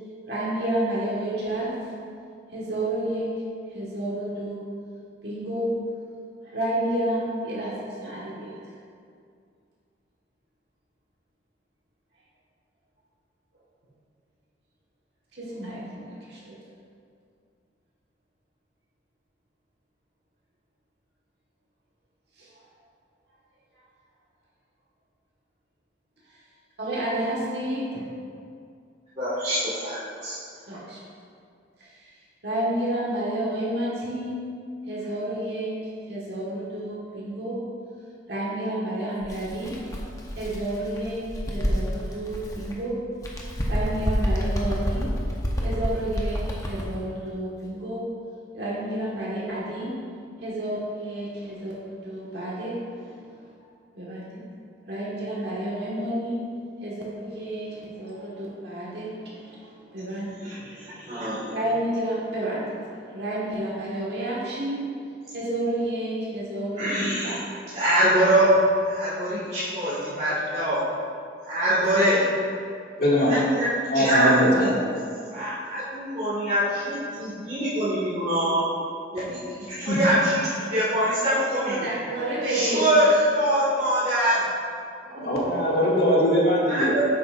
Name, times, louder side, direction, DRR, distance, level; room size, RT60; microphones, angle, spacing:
voice 1, 0.2-1.9 2.5-3.3 3.7-4.7 5.2-5.9 6.4-8.6 15.3-16.6 22.4-22.5 26.8-28.1 30.7-31.0 31.8-32.0 32.4-34.4 34.9-37.6 38.3-39.8 40.3-43.2 43.7-45.1 45.6-48.1 48.5-50.0 50.4-53.5 53.9-54.4 54.8-56.4 56.8-64.8 65.3-67.5 67.7-67.8 81.6-82.9 85.1-85.2, right 1 dB, 60° right, -6 dB, 1.5 m, -30 dB
voice 2, 29.2-30.3 60.4-61.5 66.8-67.4 67.7-68.4 68.9-70.8 71.4-72.2 73.2-73.7 73.9-74.7 75.3-78.6 79.2-81.9 82.4-84.4 86.7-87.0, equal, 35° right, -13 dB, 2.1 m, -24 dB
Bird, 39.2-42.8 43.2-47.0, equal, 20° left, 0.9 m, -29 dB
voice 3, 73.0-73.3 73.9-74.7 79.9-80.2 85.2-86.9, equal, 55° left, -6 dB, 2.1 m, -21 dB
10.5 x 8.1 x 2.6 m, 2.3 s
head